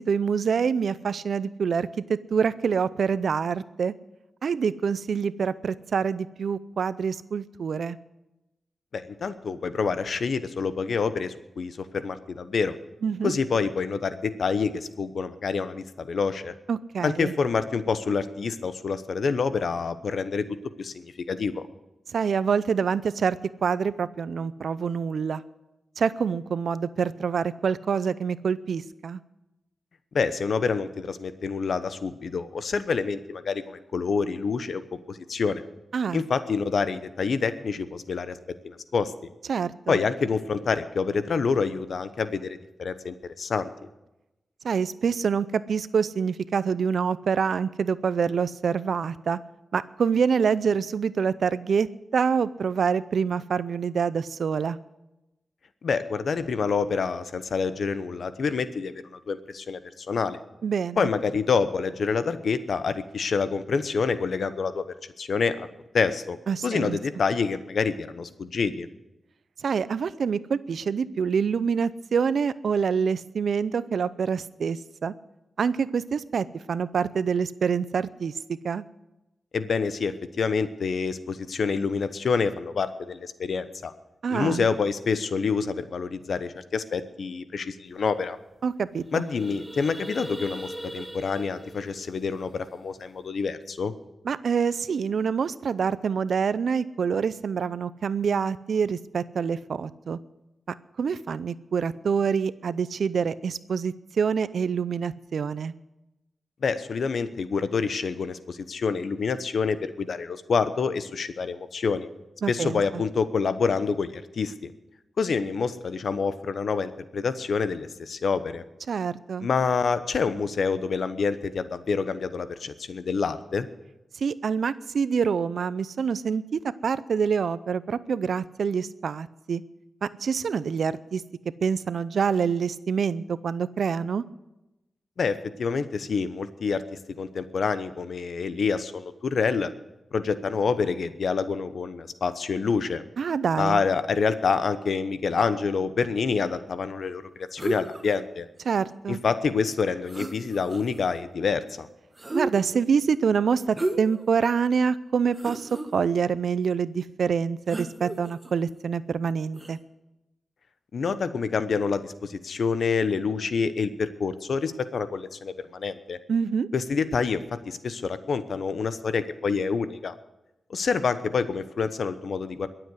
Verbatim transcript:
I musei mi affascina di più l'architettura che le opere d'arte. Hai dei consigli per apprezzare di più quadri e sculture? Beh, intanto puoi provare a scegliere solo poche opere su cui soffermarti davvero, Mh-mh. così poi puoi notare dettagli che sfuggono magari a una vista veloce. Anche Okay. informarti un po' sull'artista o sulla storia dell'opera può rendere tutto più significativo. Sai, a volte davanti a certi quadri proprio non provo nulla. C'è comunque un modo per trovare qualcosa che mi colpisca? Beh, se un'opera non ti trasmette nulla da subito, osserva elementi magari come colori, luce o composizione. Ah, Infatti, notare i dettagli tecnici può svelare aspetti nascosti. Poi certo. anche confrontare più opere tra loro aiuta anche a vedere differenze interessanti. Sai, spesso non capisco il significato di un'opera anche dopo averla osservata, ma conviene leggere subito la targhetta o provare prima a farmi un'idea da sola? Beh, guardare prima l'opera senza leggere nulla ti permette di avere una tua impressione personale. Poi Bene. magari dopo leggere la targhetta arricchisce la comprensione collegando la tua percezione al contesto, Ha così noti senso. dettagli che magari ti erano sfuggiti. Sai, a volte mi colpisce di più l'illuminazione o l'allestimento che l'opera stessa. Anche questi aspetti fanno parte dell'esperienza artistica? Ebbene sì, effettivamente esposizione e illuminazione fanno parte dell'esperienza. Il Ah, museo poi spesso li usa per valorizzare certi aspetti precisi di un'opera. ho Ma capito. dimmi, ti è mai capitato che una mostra temporanea ti facesse vedere un'opera famosa in modo diverso? Ma eh, sì, in una mostra d'arte moderna i colori sembravano cambiati rispetto alle foto. Ma come fanno i curatori a decidere esposizione e illuminazione? Beh, solitamente i curatori scelgono esposizione e illuminazione per guidare lo sguardo e suscitare emozioni, Ma spesso poi pensa. appunto collaborando con gli artisti. Così ogni mostra, diciamo, offre una nuova interpretazione delle stesse opere. Certo. Ma c'è un museo dove l'ambiente ti ha davvero cambiato la percezione dell'arte? Sì, al Maxi di Roma mi sono sentita parte delle opere proprio grazie agli spazi. Ma ci sono degli artisti che pensano già all'allestimento quando creano? Beh, effettivamente sì, molti artisti contemporanei come Eliasson o Turrell progettano opere che dialogano con spazio e luce, Ah, dai, ma in realtà anche Michelangelo o Bernini adattavano le loro creazioni all'ambiente. certo. Infatti questo rende ogni visita unica e diversa. Guarda, se visito una mostra temporanea, come posso cogliere meglio le differenze rispetto a una collezione permanente? Nota come cambiano la disposizione, le luci e il percorso rispetto a una collezione permanente. Mhm. Questi dettagli infatti spesso raccontano una storia che poi è unica. Osserva anche poi come influenzano il tuo modo di guardare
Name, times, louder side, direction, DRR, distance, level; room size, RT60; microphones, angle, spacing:
voice 1, 0.0-3.9 4.4-8.0 13.0-13.3 16.7-17.3 22.1-25.4 26.0-29.2 35.9-36.2 39.5-40.0 44.6-49.4 49.7-51.9 52.1-54.8 60.6-61.1 66.5-67.0 69.6-75.1 75.6-78.8 84.2-84.7 88.6-89.2 94.3-100.2 101.0-105.7 112.4-113.0 118.9-119.5 124.2-129.6 130.0-131.2 131.6-134.2 143.2-143.8 148.7-149.2 152.3-159.8 166.3-166.7, right 6 dB, 75° right, 16 dB, 0.5 m, -26 dB
voice 2, 8.9-12.7 13.2-16.5 17.0-20.4 20.8-21.6 30.1-34.8 35.1-35.6 36.1-38.4 38.6-39.1 39.9-43.7 55.8-60.4 61.0-64.8 65.2-65.7 65.9-66.4 66.6-68.9 79.5-83.9 84.3-88.4 89.1-93.9 106.6-112.1 112.5-114.5 115.2-118.6 119.4-123.7 135.2-136.8 137.2-139.7 140.1-143.0 143.6-148.5 149.1-151.9 160.9-166.2 166.7-167.4 167.6-170.1 170.7-172.7, left 5 dB, 75° left, 12 dB, 1.0 m, -27 dB
sound 1, 88.0-88.1 88.3-88.5 88.9-93.2, equal, ahead, 2.2 m, -40 dB
sound 2, 147.6-148.2 149.8-149.9 150.1-151.0 152.2-152.8 153.7-154.3 154.7-154.8 155.3-155.9 157.7-158.5 159.5-159.7, right 2 dB, 30° right, 1.4 m, -32 dB
22.0 x 7.9 x 6.3 m, 0.96 s
cardioid pair, 50°, 0 cm